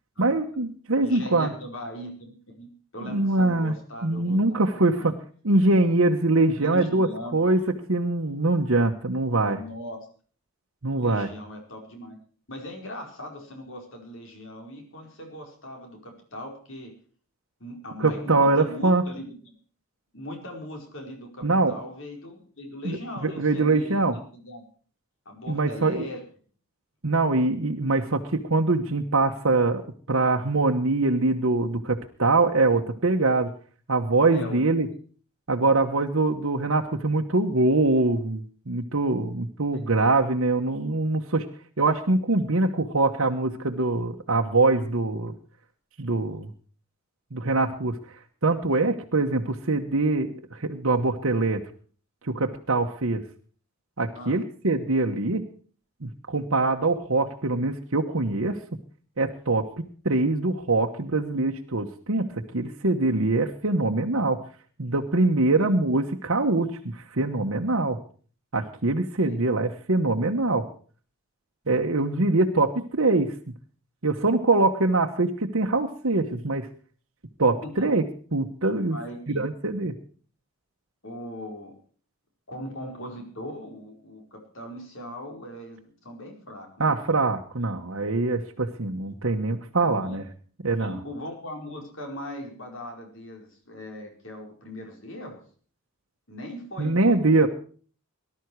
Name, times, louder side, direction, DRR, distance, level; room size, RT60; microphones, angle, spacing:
voice 1, 0.2-1.5 3.0-3.7 4.0-5.1 5.4-7.6 7.9-9.6 10.8-11.3 18.0-19.0 21.4-21.8 22.8-24.2 25.5-26.0 27.0-29.8 30.1-33.5 33.9-34.9 35.5-41.4 41.8-45.3 46.0-46.5 47.3-48.0 48.4-51.6 52.2-53.2 54.0-55.4 56.0-58.6 59.2-64.4 64.8-66.7 67.0-68.0 68.5-70.7 71.7-73.3 74.0-76.7 77.4-78.0 78.3-79.0 79.3-79.9 86.8-90.2 90.6-91.0 96.8-97.5, right 2 dB, 70° right, 2 dB, 1.2 m, -23 dB
voice 2, 1.0-5.1 6.6-7.4 9.5-10.0 11.0-12.2 12.5-16.9 17.6-19.5 20.1-24.0 24.3-24.6 25.2-26.2 34.3-34.6 39.7-39.9 54.1-54.4 65.5-65.7 69.2-69.4 77.6-77.9 78.9-79.4 81.0-81.7 82.5-86.9 89.8-90.2 90.8-95.4 96.3-97.3, left 1 dB, 60° left, 3 dB, 4.7 m, -39 dB
19.0 x 12.0 x 4.7 m, 0.42 s
head